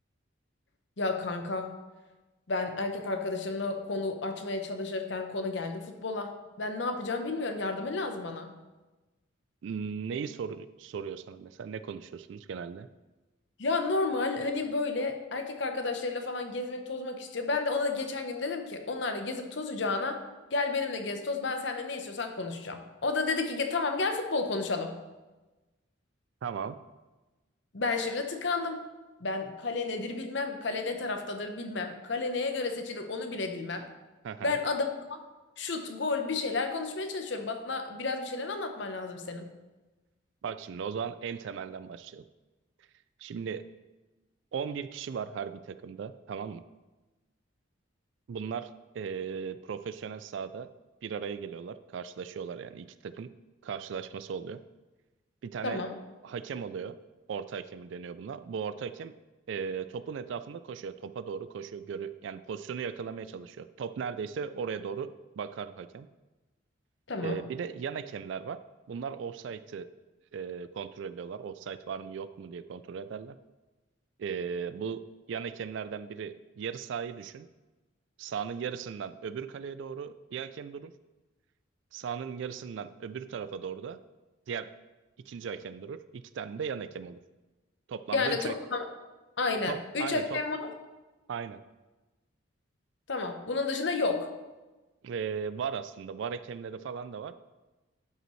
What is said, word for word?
Ya kanka, ben erkek arkadaşımla konu açmaya çalışırken konu geldi futbola. Ben ne yapacağım bilmiyorum. Yardımın lazım bana. Neyi sor soruyor sana mesela? Ne konuşuyorsunuz genelde? Ya normal hani böyle erkek arkadaşlarıyla falan gezmek tozmak istiyor. Ben de ona geçen gün dedim ki onlarla gezip tozacağına gel benimle gez toz, ben seninle ne istiyorsan konuşacağım. O da dedi ki "Ge- tamam gel futbol konuşalım." Tamam. Ben şimdi tıkandım. Ben kale nedir bilmem, kale ne taraftadır bilmem, kale neye göre seçilir onu bile bilmem. Hı Ben hı. adım şut, gol bir şeyler konuşmaya çalışıyorum. Bana biraz bir şeyler anlatman lazım senin. Bak şimdi o zaman en temelden başlayalım. Şimdi on bir kişi var her bir takımda, tamam mı? Bunlar eee, profesyonel sahada bir araya geliyorlar, karşılaşıyorlar, yani iki takım karşılaşması oluyor. Bir tane Tamam. hakem oluyor, orta hakemi deniyor buna. Bu orta hakem eee, topun etrafında koşuyor, topa doğru koşuyor, görü yani pozisyonu yakalamaya çalışıyor. Top neredeyse oraya doğru bakar hakem. Ee, bir Tamam. de yan hakemler var. Bunlar offside'ı e, kontrol ediyorlar. Offside var mı yok mu diye kontrol ederler. Ee, bu yan hakemlerden biri yarı sahayı düşün. Sahanın yarısından öbür kaleye doğru bir hakem durur. Sahanın yarısından öbür tarafa doğru da diğer ikinci hakem durur. İki tane de yan hakem olur. Toplamda Yani üç hakem. toplam aynen. Top, Üç aynen hakem top. var. Aynen. Tamam. Bunun dışında yok. Ee, var aslında. Var hakemleri falan da var.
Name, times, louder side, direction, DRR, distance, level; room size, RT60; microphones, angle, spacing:
voice 1, 1.0-1.7 2.5-6.3 6.6-8.5 13.6-20.2 20.5-25.0 27.7-28.8 29.2-33.9 34.4-35.2 35.6-39.5 55.6-55.9 67.1-67.4 88.1-88.8 89.4-90.7 93.1-94.3, left 3 dB, 60° left, 6 dB, 0.8 m, -31 dB
voice 2, 9.6-12.9 26.4-26.8 34.2-34.5 40.4-42.2 43.2-43.7 44.5-46.6 48.3-50.7 51.0-53.3 53.6-54.6 55.4-55.8 56.2-57.0 57.3-59.1 59.5-66.1 67.2-68.6 68.9-69.9 70.3-73.4 74.2-75.0 75.3-77.5 78.2-80.9 81.9-84.0 84.5-84.7 85.3-87.2 87.9-88.5 89.7-90.4 91.3-91.6 95.0-97.3, right 6 dB, 65° right, 13 dB, 0.3 m, -37 dB
11.5 x 5.4 x 3.1 m, 1.1 s
head